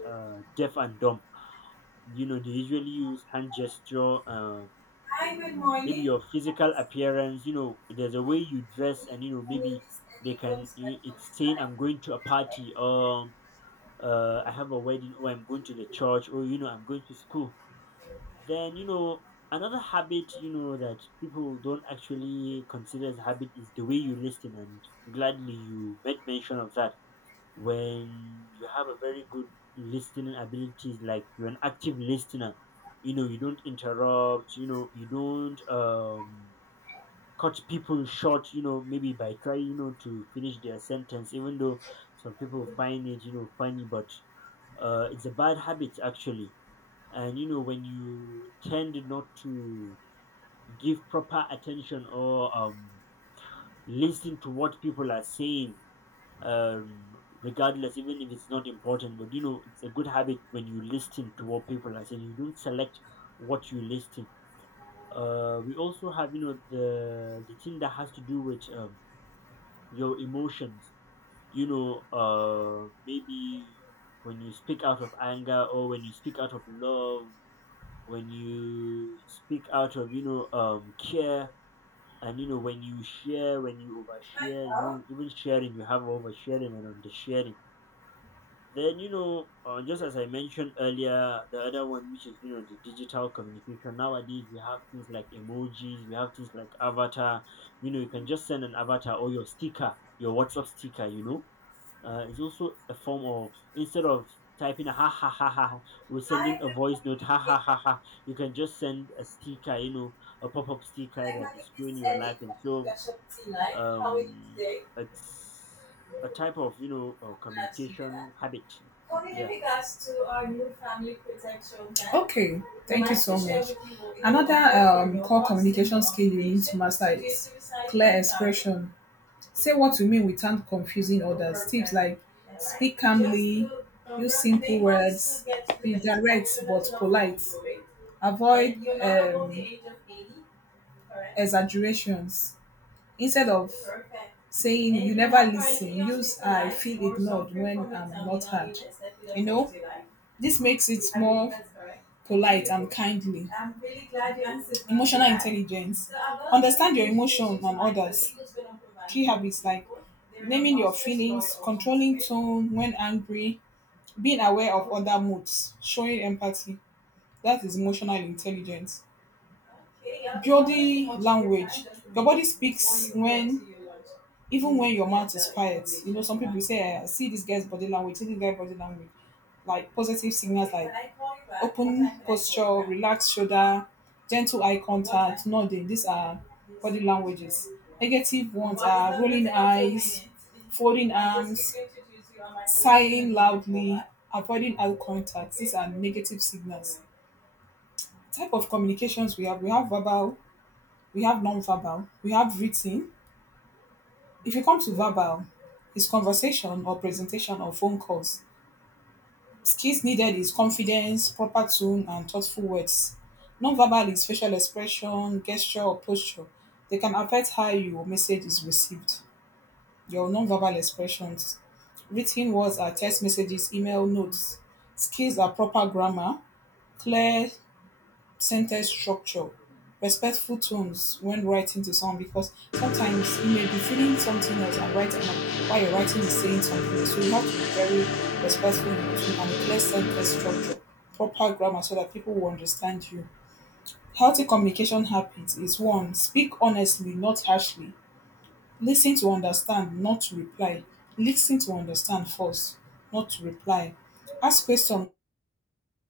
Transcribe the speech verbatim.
uh, deaf and dumb. You know, they usually use hand gesture. Uh, Hi, good maybe morning. your physical appearance. You know, there's a way you dress, and you know maybe they can. You it's saying I'm going to a party, or uh, I have a wedding, or I'm going to the church, or you know I'm going to school. Then you know another habit you know that people don't actually consider as habit is the way you listen, and gladly you made mention of that. When you have a very good listening abilities, like you're an active listener, you know you don't interrupt, you know you don't um cut people short, you know maybe by trying you know to finish their sentence, even though some people find it you know funny, but uh it's a bad habit actually. And you know when you tend not to give proper attention, or um listen to what people are saying, um regardless, even if it's not important, but you know it's a good habit when you listen to what people are saying, you don't select what you listen. Uh we also have you know the the thing that has to do with um your emotions. You know uh maybe when you speak out of anger, or when you speak out of love, when you speak out of you know um care, and you know when you share, when you overshare, you even sharing, you have oversharing and undersharing. Then you know uh, just as I mentioned earlier, the other one, which is you know the digital communication. Nowadays we have things like emojis, we have things like avatar. You know you can just send an avatar, or your sticker, your WhatsApp sticker, you know uh, it's also a form of, instead of typing a ha ha ha ha or sending Hi, a good voice note ha ha ha ha, you can just send a sticker, you know a pop-up sticker I'm that happy is showing to you're say laughing. So catch up life. How are you um today? it's a type of you know uh, Glad to hear that. communication habit. Only in Yeah. regards to our new family protection plan, Okay, we thank you might to so share much. with you what we do Another and go from um, your core monthly communication skill you need to communication master to is suicide clear comparison. expression. Say what you mean without confusing others. Tips Perfect. like Alright? speak Just calmly, to use simple they want to words, get to the be next direct part so that but you don't feel polite, worried. avoid And you're not above the um, age of eighty. Correct? exaggerations. Instead of Perfect. saying you And you never have listen, priority on use stable I life feel or ignored suffering when from I'm not insomnia heard. illness that could You affect know, your life. this makes it I believe more that's correct. polite and kindly. I'm really glad you answered that to Emotional that. intelligence. So I'm gonna give you Understand your the emotion information and my others. colleague is gonna provide Key you habits like both the naming your robust story feelings, of controlling it. tone when angry, being aware of other moods, showing empathy. That is emotional intelligence. Okay, I'll be honored to Body much of your time language. just a Your body minute before speaks you get to when, your lunch. even when your mouth Get is the quiet. You know, information some to people that. say, I see this guy's body language, see this guy's body language. Like positive signals Okay, can like I call you back? What open time can I call you posture, back? relaxed shoulder, gentle eye What contact, time? nodding. These are This body languages. Negative ones What is are the rolling meeting in two eyes, minutes? folding I'm just going arms, to introduce you on my colleague and sighing give you a call loudly, back. avoiding eye contact. These Okay? are negative signals. Type of communications we have. We have verbal, we have non-verbal, we have written. If you come to verbal, it's conversation or presentation or phone calls. Skills needed is confidence, proper tone, and thoughtful words. Non-verbal is facial expression, gesture, or posture. They can affect how your message is received. Your non-verbal expressions. Written words are text messages, email, notes. Skills are proper grammar, clear sentence structure, respectful tones when writing to someone, because sometimes you may be feeling something else and writing while you're writing is saying something else. So you have to be very respectful in between, and a clear sentence structure, proper grammar so that people will understand you. Healthy communication habits is one, speak honestly, not harshly. Listen to understand, not to reply. Listen to understand first, not to reply. Ask questions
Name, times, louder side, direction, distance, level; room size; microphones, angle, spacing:
voice 1, 0.0-1.7 2.1-4.7 5.9-9.8 10.2-11.1 11.4-13.3 13.6-13.7 14.0-17.0 17.3-17.5 18.5-19.2 19.5-21.0 21.2-24.8 25.1-26.9 27.6-29.5 29.8-32.5 33.0-36.5 37.4-46.5 47.1-50.0 50.8-53.0 53.4-55.7 56.4-64.3 65.1-69.0 69.9-70.8 71.5-73.7 74.2-77.3 78.1-81.5 82.2-87.5 88.7-99.9 100.2-101.4 102.0-103.5 103.7-104.2 104.6-111.5 111.8-112.9 113.7-114.6 115.0-115.1 116.3-118.8 119.3-119.5, left 3 dB, 35° left, 0.5 m, -32 dB
voice 2, 5.1-6.0 9.5-9.8 10.5-10.6 18.1-18.2 36.9-37.0 42.7-42.8 84.4-85.0 106.3-106.6 111.2-111.5 112.0-112.3 112.8-112.9 113.5-114.2 114.6-114.8 116.1-116.3 117.5-117.7 118.1-118.3 119.1-128.9 129.6-132.2 132.5-133.8 134.1-140.2 141.1-142.5 143.2-144.3 144.5-150.0 150.4-152.0 152.3-160.0 160.3-163.5 164.2-166.8 167.4-169.0 170.0-174.2 174.5-179.1 179.7-183.8 184.3-186.4 186.7-190.2 190.7-191.9 192.4-194.0 194.3-196.9 198.3-200.3 201.1-203.0 204.4-205.5 206.0-208.4 209.8-213.1 213.6-216.3 216.9-219.2 220.1-221.5 222.1-224.5 225.1-226.4 227.1-227.6 228.4-229.5 230.0-232.5 232.8-235.4 235.7-238.1 238.4-240.8 241.2-243.3 244.1-247.9 248.8-250.8 251.2-252.7 253.1-253.9 254.3-255.0, equal, 15° left, 0.9 m, -26 dB
sound 1, 232.7-240.7, left 5 dB, 85° left, 0.5 m, -28 dB
4.4 x 2.4 x 2.7 m
head